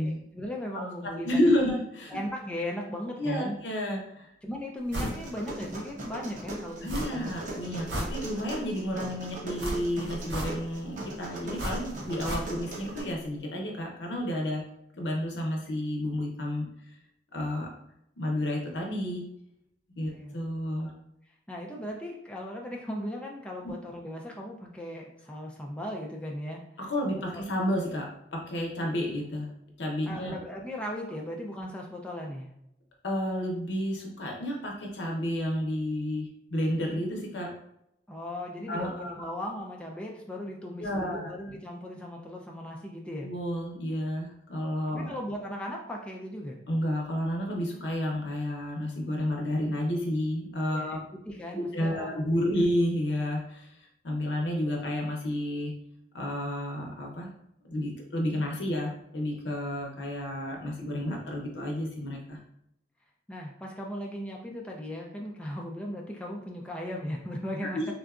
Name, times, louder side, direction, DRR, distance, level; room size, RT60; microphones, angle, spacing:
voice 1, 0.0-1.5 2.1-3.6 4.4-7.6 20.1-20.3 20.8-21.0 21.5-26.6 27.3-27.4 30.1-32.5 38.1-43.3 44.9-46.6 50.7-52.1 52.4-52.5 63.3-67.9, equal, 5° left, -1 dB, 0.3 m, -37 dB
voice 2, 1.2-2.2 3.2-4.3 6.8-14.6 14.9-16.6 17.3-17.7 18.2-19.2 20.0-20.9 23.6-23.7 26.8-28.0 28.3-29.5 29.8-30.3 33.0-37.5 38.7-39.3 40.8-41.3 43.2-45.1 46.7-51.0 51.5-53.7 54.0-55.7 56.1-57.3 57.7-62.4 67.6-67.9, left 1 dB, 85° left, 0 dB, 0.8 m, -31 dB
sound 1, 4.9-5.2 5.6-5.7 6.9-7.4 7.7-8.6 9.6-10.9 11.6-12.8 13.1-13.2, equal, 85° right, 0.7 m, -34 dB
sound 2, 5.0-13.0, right 1 dB, 45° right, 0.6 m, -40 dB
3.7 x 2.3 x 2.4 m, 0.79 s
head